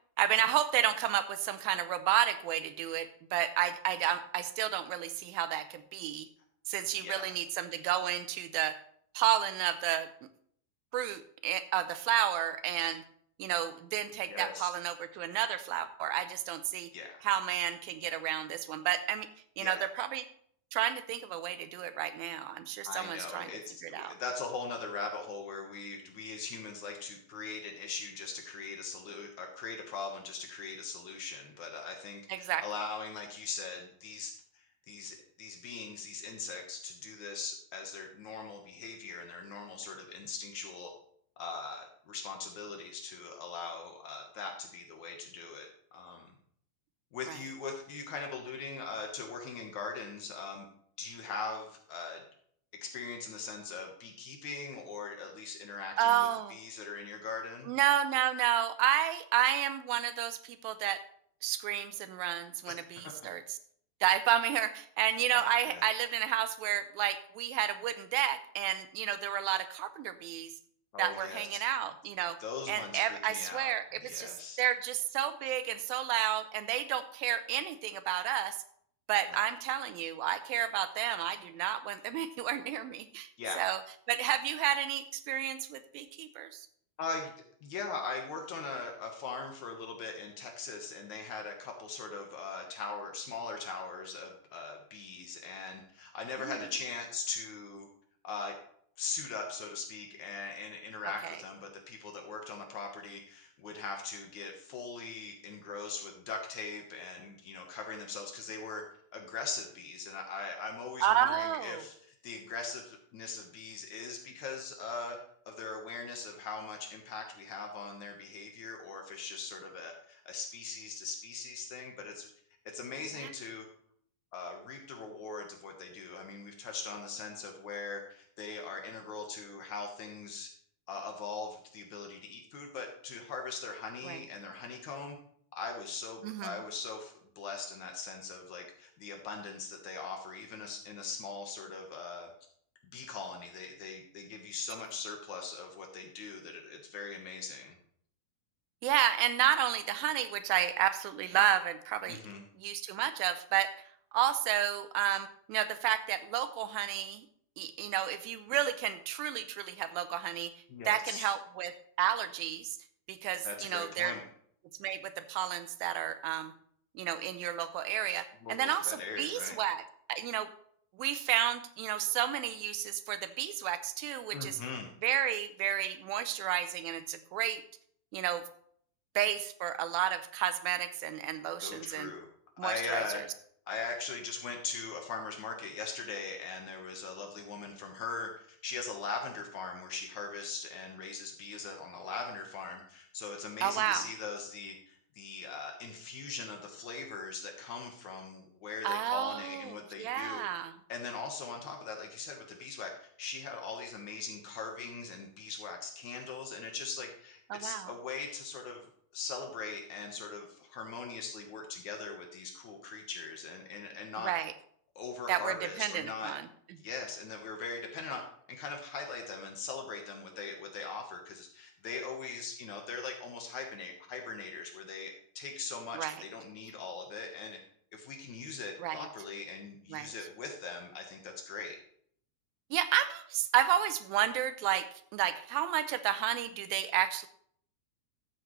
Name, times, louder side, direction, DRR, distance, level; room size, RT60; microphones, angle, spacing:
voice 1, 0.2-6.3 6.7-8.8 9.1-10.1 10.9-13.0 13.4-16.9 17.2-19.3 19.6-20.2 20.7-23.5 23.8-24.1 32.3-32.6 47.3-47.4 56.0-56.6 57.7-61.0 61.4-63.4 64.0-70.5 71.0-72.4 72.7-74.3 74.6-78.6 79.1-83.3 83.6-83.8 84.1-86.6 96.4-96.6 101.2-101.4 111.0-111.8 123.2-123.3 134.1-134.2 136.2-136.6 148.8-152.2 152.6-153.7 154.1-157.3 157.6-160.5 160.9-162.7 163.1-164.1 164.8-166.5 167.0-169.8 170.1-170.5 171.0-174.6 175.0-177.6 178.1-178.4 179.2-182.1 182.6-183.0 193.6-194.1 198.8-200.7 207.5-207.9 214.2-214.5 215.3-216.4 226.0-226.2 228.8-229.1 229.9-230.1 232.7-234.9 235.1-237.3, right 12 dB, 90° right, 13 dB, 2.4 m, -31 dB
voice 2, 7.0-7.4 14.3-14.7 16.9-17.3 19.6-19.9 22.9-40.9 41.4-46.3 47.1-50.7 51.0-52.2 52.8-57.7 62.7-62.8 63.0-63.1 65.3-65.8 70.9-71.6 72.4-74.6 79.3-79.5 83.4-83.6 87.0-87.3 87.6-97.9 98.2-98.6 99.0-108.8 109.1-115.2 115.5-122.3 122.7-123.7 124.3-130.5 130.9-135.2 135.5-142.3 142.9-147.7 152.1-152.4 160.7-161.3 163.4-164.2 168.4-168.6 168.9-169.6 174.3-174.9 181.6-182.3 182.6-183.2 183.7-200.4 200.9-208.9 209.1-214.3 215.0-216.3 216.8-218.2 218.5-227.6 227.9-231.8, left 5 dB, 65° left, 3 dB, 2.3 m, -41 dB
13.0 x 7.8 x 3.1 m, 0.63 s
omnidirectional pair, 4.2 m